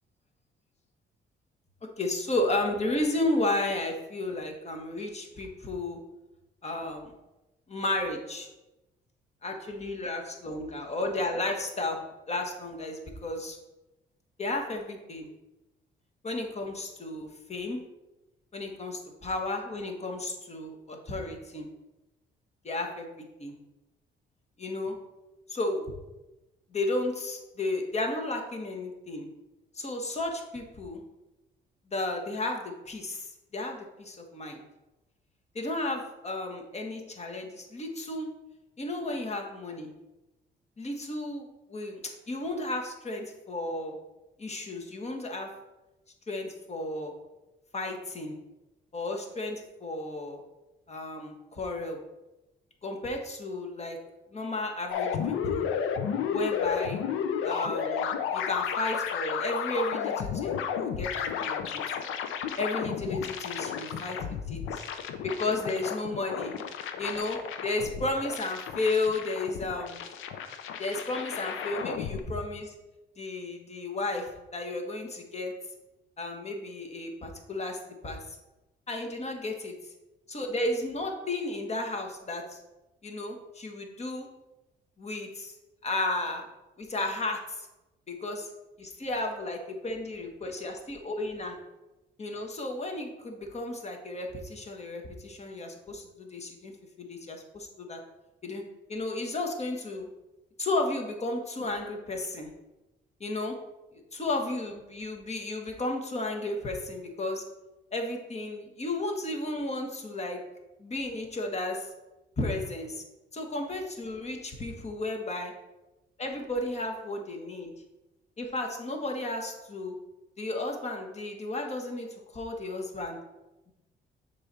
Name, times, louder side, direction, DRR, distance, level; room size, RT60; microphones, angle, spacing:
voice 1, 2.0-6.0 6.6-7.1 7.7-8.5 9.4-13.6 14.4-15.3 16.2-17.8 18.5-21.7 22.6-23.5 24.6-24.9 25.5-25.9 26.7-29.3 29.7-31.0 31.9-34.6 35.5-38.3 38.8-39.9 40.8-42.0 42.3-44.0 44.4-45.5 46.3-47.1 47.7-48.3 48.9-50.4 50.9-52.0 52.8-54.0 54.3-55.7 56.3-57.0 57.4-61.6 62.6-64.2 64.5-64.8 65.2-66.5 67.0-70.1 70.8-72.7 73.2-75.5 76.2-78.2 78.9-79.7 80.3-82.6 83.0-84.3 85.0-85.5 85.8-86.4 86.8-87.7 88.1-88.5 88.8-91.6 92.2-96.7 97.0-98.0 98.4-98.6 98.9-100.1 100.6-102.5 103.2-103.6 104.1-107.4 107.9-110.4 110.8-111.9 112.4-113.0 113.3-115.5 116.2-117.7 118.4-119.9 120.4-122.1 122.3-123.2, left 2 dB, 35° left, 3 dB, 1.3 m, -33 dB
sound 1, 54.9-72.2, left 7 dB, 85° left, 0.6 m, -33 dB
6.8 x 3.3 x 5.4 m, 1.0 s
cardioid pair, 90°, 20 cm